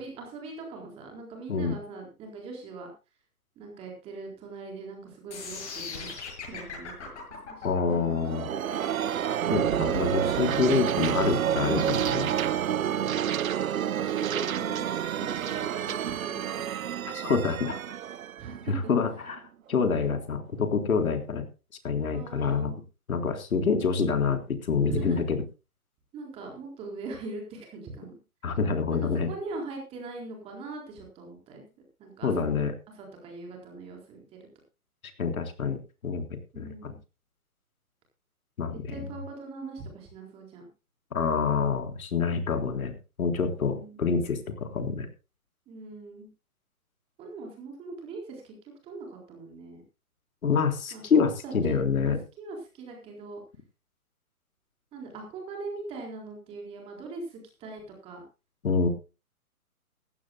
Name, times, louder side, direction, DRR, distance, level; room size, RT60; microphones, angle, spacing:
voice 1, 0.0-2.9 3.6-7.1 7.4-7.7 12.8-13.3 13.9-16.7 18.4-18.7 22.1-22.8 24.9-25.2 26.1-28.2 28.9-31.6 32.0-32.6 33.0-34.2 36.5-37.0 38.7-40.7 43.6-44.0 45.7-46.3 47.2-49.8 50.9-51.8 52.0-53.4 54.9-58.2, right 3 dB, 15° right, 1 dB, 3.9 m, -41 dB
sound 1, 5.3-11.3, left 5 dB, 50° left, 7.2 m, -41 dB
voice 2, 7.6-8.5 9.5-12.3 17.1-17.8 18.7-19.4 19.7-21.5 21.8-22.7 23.1-25.4 28.4-29.3 32.2-32.7 35.2-35.8 36.0-36.9 38.6-39.1 41.1-42.9 43.2-45.1 50.4-52.2 58.6-58.9, left 5 dB, 65° left, 6 dB, 3.7 m, -27 dB
sound 2, 7.9-19.4, right 9 dB, 65° right, 0.7 m, -29 dB
18.5 x 15.0 x 2.2 m, 0.30 s
hypercardioid pair, 165°, 45 cm